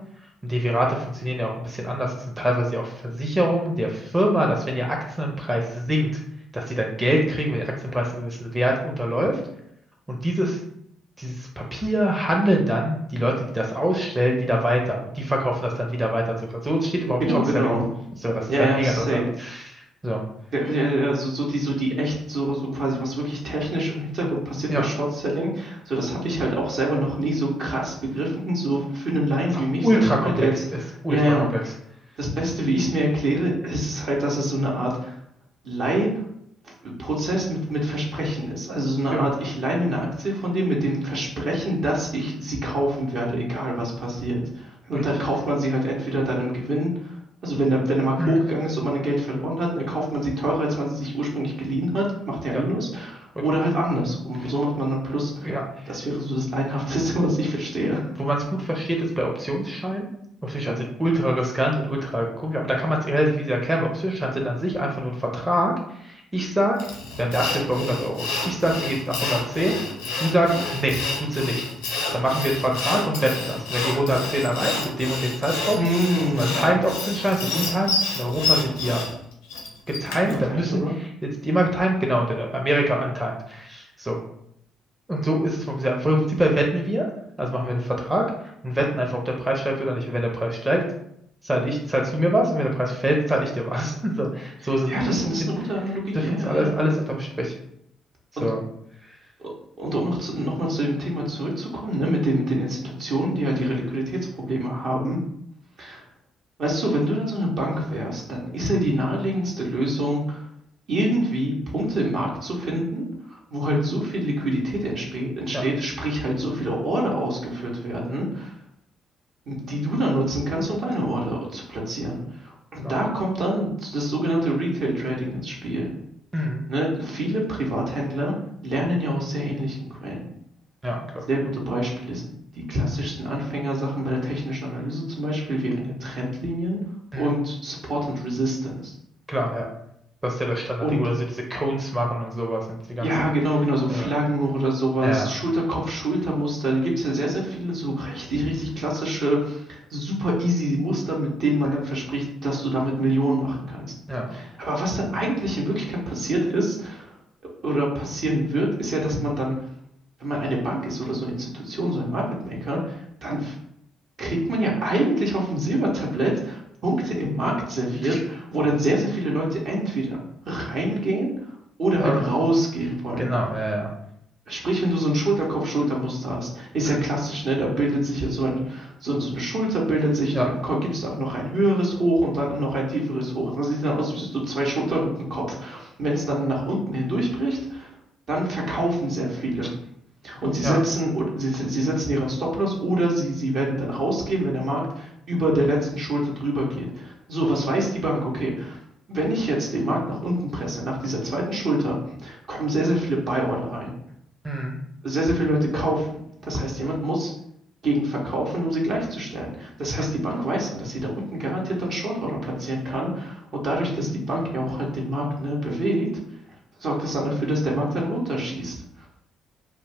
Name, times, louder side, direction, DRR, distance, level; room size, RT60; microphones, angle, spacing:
voice 1, 0.4-6.2 6.5-9.4 10.1-10.6 11.2-17.2 17.5-17.7 18.2-20.2 24.7-24.8 29.5-30.5 31.0-31.2 31.5-31.6 39.1-39.2 44.9-45.0 48.2-48.4 52.5-52.6 54.4-54.5 55.4-55.9 58.2-60.1 60.4-66.8 67.2-69.8 70.2-75.8 76.3-79.0 80.0-84.2 85.1-87.1 87.4-90.8 91.4-95.1 95.4-95.5 96.1-97.5 98.4-98.7 99.0-99.2 115.5-115.6 122.8-122.9 126.3-126.6 130.8-131.3 137.1-137.3 139.3-139.7 140.2-141.1 141.5-143.1 143.9-144.1 145.0-145.3 154.1-154.4 168.0-168.2 172.0-172.2 173.2-173.9 176.8-177.0 180.3-180.5 190.6-190.8 204.4-204.8 210.0-210.1, equal, 20° right, 0 dB, 0.6 m, -25 dB
voice 2, 17.2-17.8 18.5-19.3 20.5-30.5 31.1-31.5 32.2-35.2 35.6-36.2 36.6-55.5 55.9-58.0 75.7-76.7 80.3-80.9 94.9-96.7 98.4-98.5 99.4-105.2 105.8-106.0 106.6-110.4 110.9-118.5 119.5-125.9 126.7-128.4 128.6-130.3 131.3-136.8 137.1-138.9 140.8-141.0 143.0-153.9 154.3-157.1 157.6-159.7 160.2-163.5 164.2-170.2 170.5-171.5 171.8-173.3 174.5-187.9 188.3-189.7 190.2-198.8 199.1-203.9 205.0-206.1 206.4-207.3 207.8-216.1 216.8-219.0, right 1 dB, 55° right, -2 dB, 0.8 m, -25 dB
Sawing, 66.8-80.4, left 3 dB, 80° left, 0.5 m, -28 dB
2.2 x 2.1 x 3.4 m, 0.73 s
hypercardioid pair, 50°, 0 cm